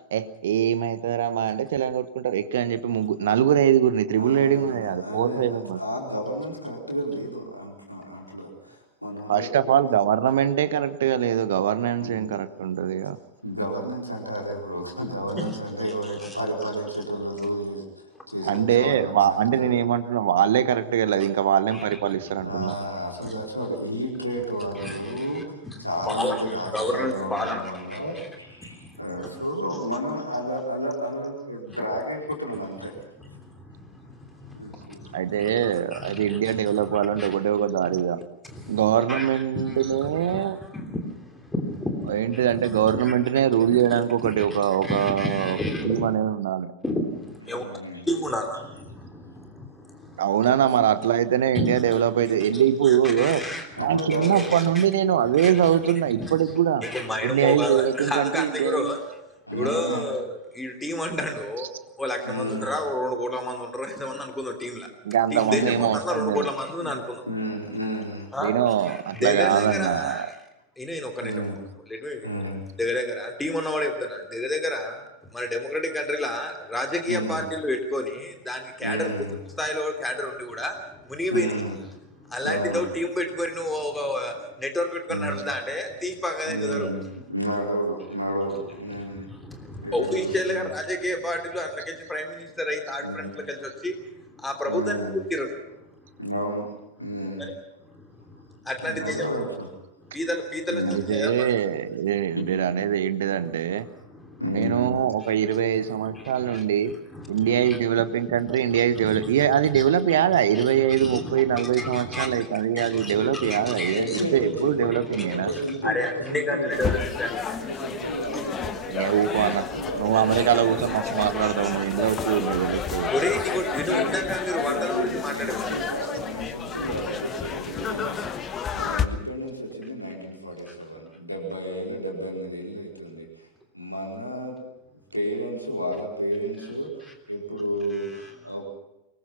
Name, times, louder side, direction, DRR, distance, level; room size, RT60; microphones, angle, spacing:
voice 1, 0.1-5.8 9.3-13.2 18.4-22.8 35.1-38.2 38.7-40.6 42.1-46.7 50.2-53.5 53.8-56.9 57.2-59.0 65.0-66.5 68.4-70.3 100.9-103.9 104.5-106.9 107.3-115.5 118.9-119.7 120.0-123.1, right 10 dB, 60° right, 14 dB, 1.1 m, -23 dB
voice 2, 4.2-9.8 12.0-12.4 13.4-17.8 18.3-19.8 22.4-33.0 34.5-35.0 47.4-48.0 52.3-52.6 53.8-54.5 59.5-60.0 62.2-62.7 65.5-65.9 66.8-66.9 67.3-68.3 69.5-69.9 71.2-71.5 72.2-72.6 77.1-77.4 78.8-79.3 81.3-81.8 82.4-82.8 85.1-85.4 86.5-89.3 89.8-90.7 93.0-93.6 94.7-95.1 96.2-96.7 97.0-97.5 98.8-99.7 100.7-101.0 102.3-102.7 104.4-105.0 105.6-105.7 114.0-117.2 117.6-119.0 119.3-121.0 123.4-124.2 124.6-128.2 128.7-133.5 133.7-134.6 135.1-136.9 137.3-138.6, equal, 90° left, 0 dB, 4.8 m, -31 dB
voice 3, 24.8-25.4 26.0-28.3 28.6-29.4 29.7-29.8 30.1-30.2 31.7-31.8 33.2-35.5 35.9-36.5 36.9-37.3 37.9-38.0 38.5-38.8 39.1-43.1 44.2-46.1 46.8-47.7 48.0-50.2 50.7-50.9 51.5-52.0 52.4-53.6 54.2-54.8 55.4-55.6 56.2-56.3 56.8-59.0 59.5-64.9 65.3-67.2 68.3-70.3 70.8-71.3 71.9-72.4 72.8-79.2 79.6-81.6 82.2-86.9 89.0-96.2 97.4-97.5 97.9-99.3 100.0-101.5 103.7-104.4 105.3-105.4 106.0-106.6 107.1-107.8 108.7-109.8 110.5-112.5 112.8-114.2 114.5-114.6 114.9-118.0 118.3-118.4 119.4-119.5 120.1-120.5 121.2-122.1 122.5-122.7 123.1-125.9 137.9-138.3, left 1 dB, 5° left, 4 dB, 3.2 m, -31 dB
sound 1, 116.7-129.1, left 7 dB, 25° left, 1.5 m, -31 dB
24.0 x 20.5 x 5.8 m, 0.92 s
figure-of-eight pair, 90°, 0 cm